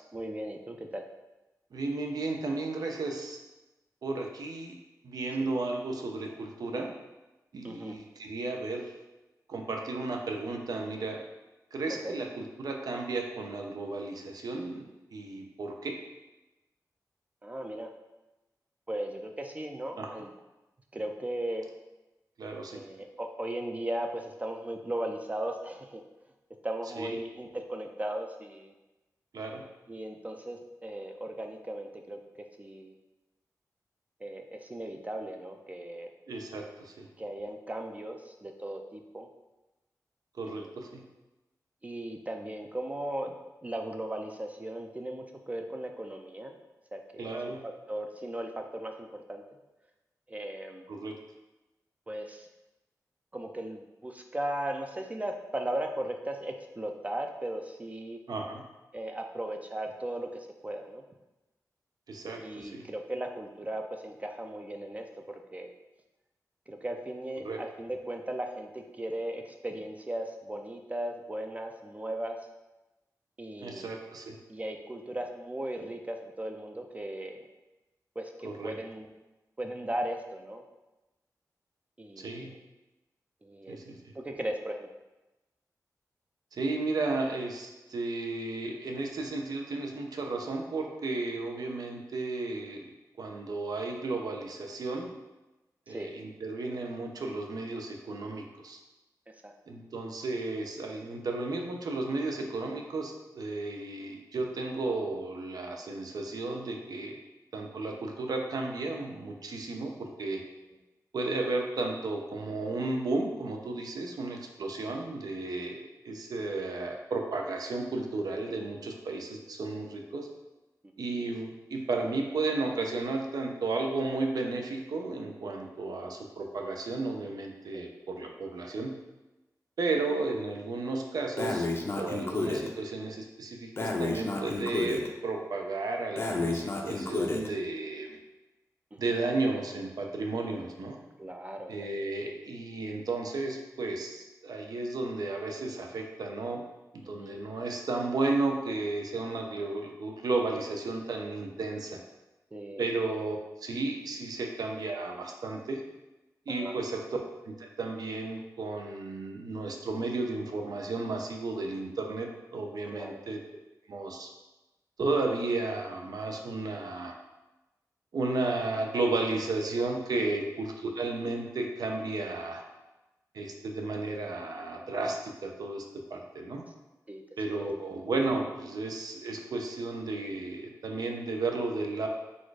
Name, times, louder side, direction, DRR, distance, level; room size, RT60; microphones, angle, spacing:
voice 1, 0.1-1.0 5.4-5.6 7.6-8.0 12.0-12.1 17.4-17.9 18.9-20.3 20.9-21.7 22.7-26.0 26.6-28.7 29.9-32.2 32.6-32.9 34.2-36.1 37.2-39.3 40.5-41.0 41.8-43.3 43.6-46.5 46.9-49.4 50.3-50.8 52.1-52.5 53.3-58.2 58.9-61.0 62.4-65.7 66.7-72.4 73.4-73.9 74.5-77.4 78.2-79.1 79.6-80.6 82.0-82.5 83.4-83.8 84.2-84.9 95.9-96.1 99.4-99.5 118.5-118.6 127.7-127.8 138.9-139.0 141.2-141.7 147.2-147.4 152.5-152.8 156.5-156.7 162.9-163.2 170.2-170.4 177.1-177.7, right 1 dB, 20° right, 3 dB, 0.4 m, -37 dB
voice 2, 1.7-3.4 4.0-4.8 5.0-6.9 7.5-8.9 9.5-11.2 11.7-14.8 15.1-16.0 20.0-20.1 22.4-22.8 27.0-27.2 29.3-29.6 36.3-37.1 40.4-41.0 47.2-47.6 50.9-51.2 58.3-58.6 62.1-62.8 67.4-67.6 73.6-74.4 78.4-78.7 82.2-82.5 83.7-84.0 86.5-92.9 93.2-95.1 95.9-98.8 99.7-107.2 107.5-110.4 111.1-120.3 121.0-128.9 129.8-131.7 131.9-138.2 139.0-141.0 141.7-146.6 146.9-152.0 152.8-155.8 156.5-157.0 157.5-163.4 163.9-164.3 165.0-167.1 168.1-172.6 173.3-176.6 177.4-182.1, right 3 dB, 80° right, 2 dB, 0.6 m, -33 dB
Breathing, 131.4-132.7 133.8-135.1 136.2-137.5, left 2 dB, 40° left, 0.5 m, -31 dB
4.2 x 2.4 x 4.6 m, 1.0 s
wide cardioid pair, 115°, 6 cm